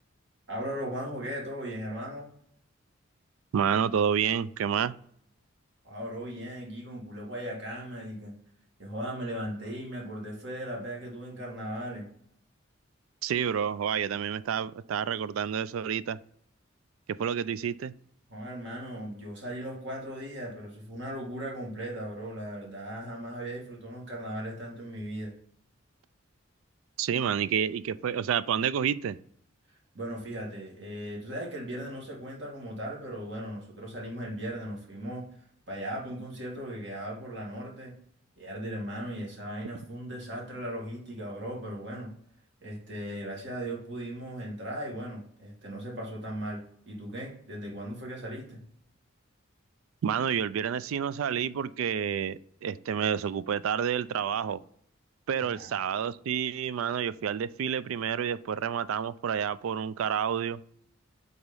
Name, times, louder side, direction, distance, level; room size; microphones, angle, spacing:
voice 1, 0.5-2.3 5.8-8.4 8.8-12.1 18.3-25.3 29.9-35.4 35.7-38.0 38.4-42.1 42.6-48.6 55.5-55.7, equal, 60° right, 2.0 m, -37 dB
voice 2, 3.5-4.9 13.2-16.2 17.2-17.9 27.0-29.2 50.0-54.6 55.3-60.6, right 8 dB, 85° right, 0.3 m, -29 dB
4.7 x 4.1 x 5.3 m
head